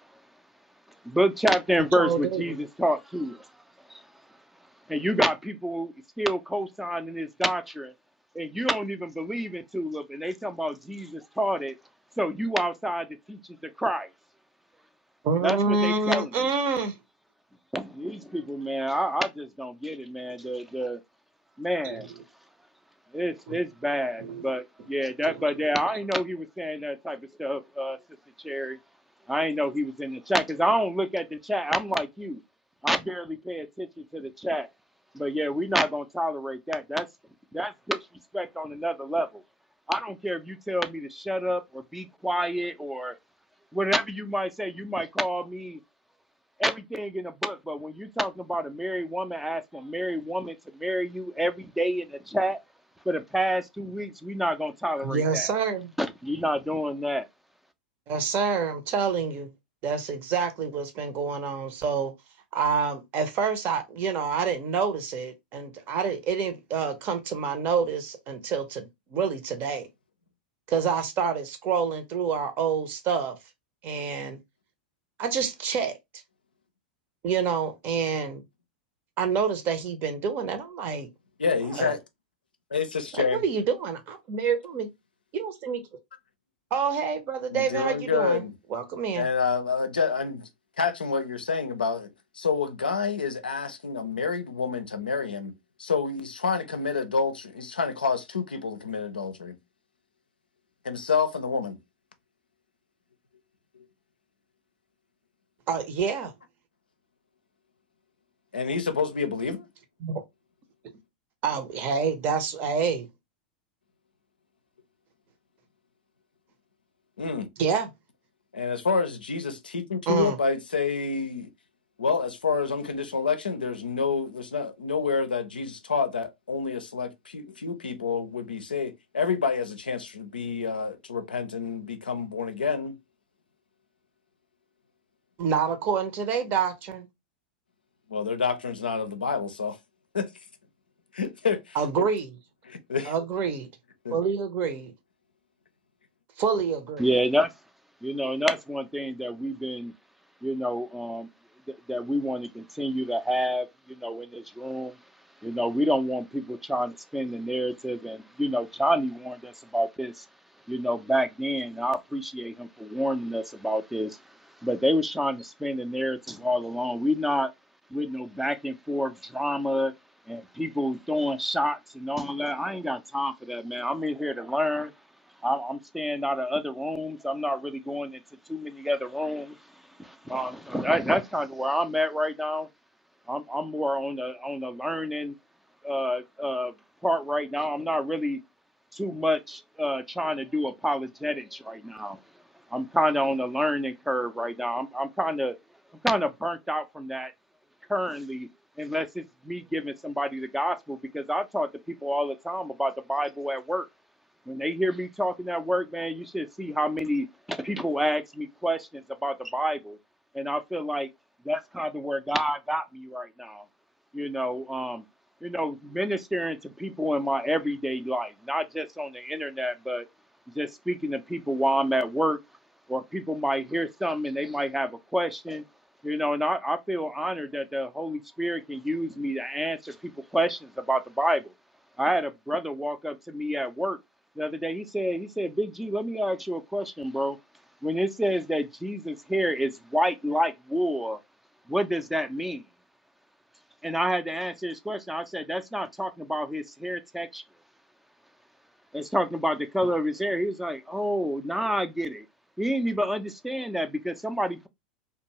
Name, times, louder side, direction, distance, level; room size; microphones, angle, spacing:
voice 1, 1.0-3.5 3.9-4.0 4.9-7.9 8.3-11.8 12.2-14.1 15.4-16.5 17.7-21.0 21.6-22.1 23.1-28.0 28.4-28.8 29.3-32.4 32.8-34.7 35.1-37.1 37.5-38.0 38.3-39.4 39.9-43.1 43.7-45.8 46.6-52.6 53.1-55.5 56.0-57.3 147.0-147.5 148.0-149.9 150.4-151.3 151.7-155.0 155.4-160.3 160.7-164.2 164.6-167.5 167.9-169.9 170.3-174.9 175.4-178.2 178.5-179.6 180.0-182.7 183.3-185.3 185.8-186.7 187.0-188.4 188.9-192.2 192.7-195.6 196.0-197.3 197.9-198.5 198.8-203.9 204.5-210.0 210.3-211.1 211.4-213.6 214.1-215.0 215.4-220.1 220.5-222.4 222.9-225.6 226.0-231.5 232.0-234.0 234.4-237.4 237.8-241.2 241.7-242.6 243.8-247.4 248.9-252.3 252.6-254.7, equal, 5° right, 0.4 m, -29 dB
voice 2, 2.0-2.5 15.2-16.9 20.4-20.5 21.8-22.0 23.5-23.6 24.2-24.5 25.2-25.3 55.0-55.9 58.1-59.5 59.8-62.1 62.5-69.9 70.7-73.4 73.8-74.4 75.2-76.0 77.2-78.4 79.2-81.1 81.7-81.9 83.1-84.9 85.3-85.8 86.7-88.4 88.7-89.3 105.7-106.3 110.0-110.2 111.4-113.1 117.6-117.9 120.1-120.4 135.4-137.1 141.7-142.3 143.1-143.7 144.1-144.9 146.4-147.0, right 6 dB, 40° right, 0.7 m, -27 dB
voice 3, 81.4-82.0 82.7-83.4 87.5-88.5 89.2-90.5 90.8-92.1 92.4-95.5 95.8-99.6 100.8-101.8 108.5-109.7 117.2-117.5 118.5-121.5 122.0-133.0 138.1-139.8 140.1-140.3 141.1-142.0 142.6-143.2 144.0-144.2, left 5 dB, 85° left, 0.5 m, -28 dB
2.5 x 2.3 x 2.9 m
figure-of-eight pair, 90°, 5 cm